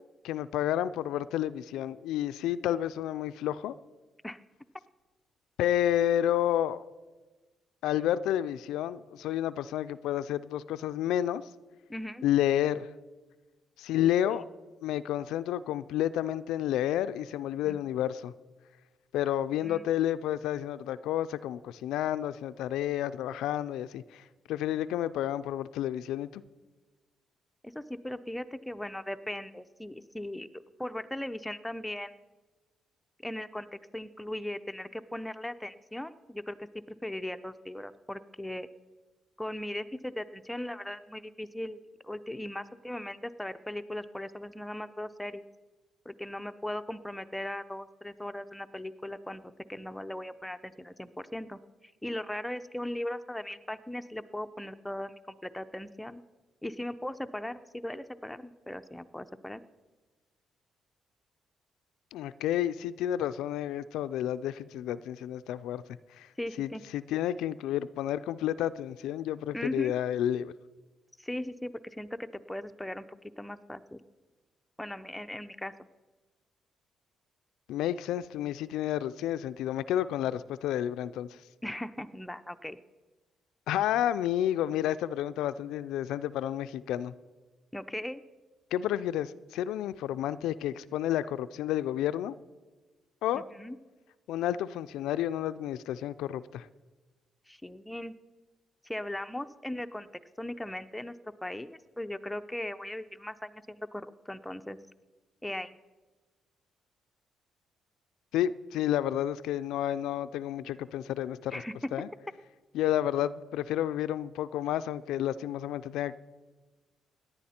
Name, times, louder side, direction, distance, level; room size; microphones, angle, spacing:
voice 1, 0.2-3.8 5.6-6.9 7.8-11.4 12.2-12.9 13.8-14.5 14.8-18.3 19.1-24.2 24.5-26.4 62.1-65.8 66.2-66.3 66.6-70.5 77.7-81.3 83.7-87.1 88.7-92.4 93.2-93.5 94.3-96.7 108.3-111.6 111.9-112.1 112.7-116.2, left 11 dB, 90° left, 0.4 m, -30 dB
voice 2, 11.9-12.2 13.9-14.4 17.6-17.8 19.6-19.8 27.7-30.5 30.8-32.2 33.2-33.7 33.9-36.7 37.0-38.7 39.4-45.4 46.0-49.4 49.7-56.2 56.6-59.6 66.4-66.8 69.5-69.9 71.2-73.1 73.4-74.0 74.8-75.7 81.6-82.8 87.7-88.2 93.3-93.8 97.5-98.1 98.8-100.1 100.4-104.8 105.4-105.8 111.5-112.1, left 1 dB, 5° left, 0.6 m, -38 dB
17.5 x 11.0 x 4.3 m
cardioid pair, 90°, 0 cm